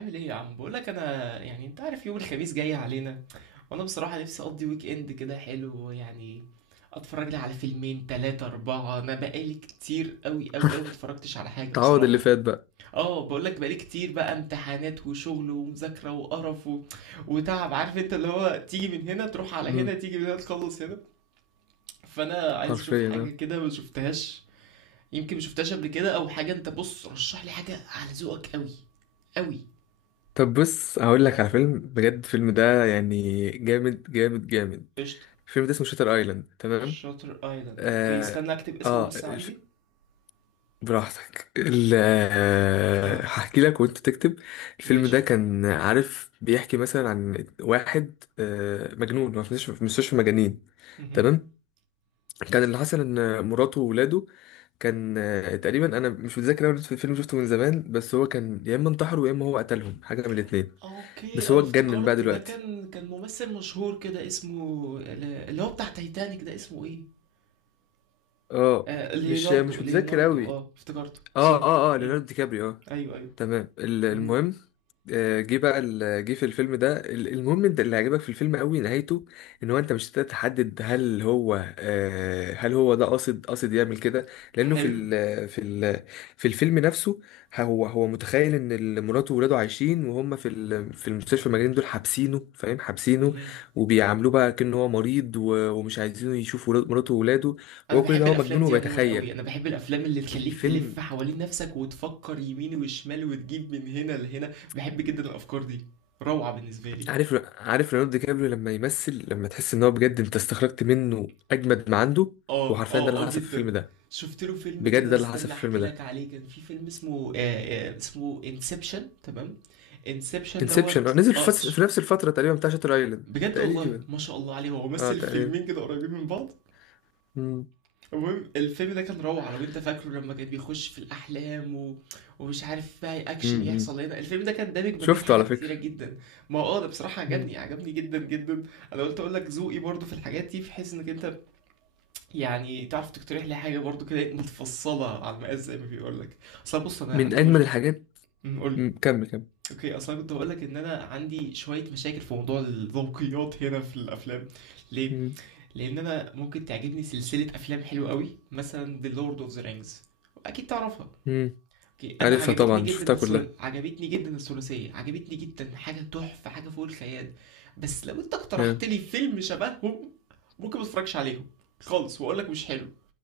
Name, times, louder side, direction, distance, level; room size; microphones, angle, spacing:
voice 1, 0.0-6.4 6.7-10.9 11.2-12.1 12.9-21.0 22.0-28.8 29.3-29.6 35.0-35.1 36.8-39.5 43.0-43.2 44.8-45.1 51.0-51.2 60.2-60.4 60.8-67.0 68.9-71.1 71.4-71.6 72.0-72.1 72.9-73.3 74.1-74.3 84.6-85.0 93.2-93.5 97.9-105.8 106.2-107.1 112.5-113.7 114.1-120.9 121.4-121.7 123.3-126.5 128.1-141.4 142.3-147.6 148.4-148.8 149.6-160.0 160.4-161.0 162.0-170.1 170.6-171.4 171.8-172.9, right 8 dB, 40° right, 3.0 m, -32 dB
voice 2, 11.7-12.6 19.7-19.9 22.7-23.3 30.4-34.9 35.5-37.0 37.8-38.4 38.8-39.5 40.8-48.1 48.4-51.4 52.4-62.4 68.5-68.9 69.3-70.5 71.4-72.8 73.4-74.6 75.1-99.3 100.6-100.9 107.1-112.3 112.7-113.8 114.8-115.9 120.6-123.3 123.6-124.0 125.0-125.5 127.4-127.7 133.4-133.9 135.0-135.7 137.3-137.5 147.1-148.0 148.8-149.5 155.1-155.3 161.3-161.5 162.2-163.4 168.6-168.8, left 16 dB, 40° left, 0.4 m, -24 dB
9.7 x 8.7 x 3.6 m
figure-of-eight pair, 90°, 0 cm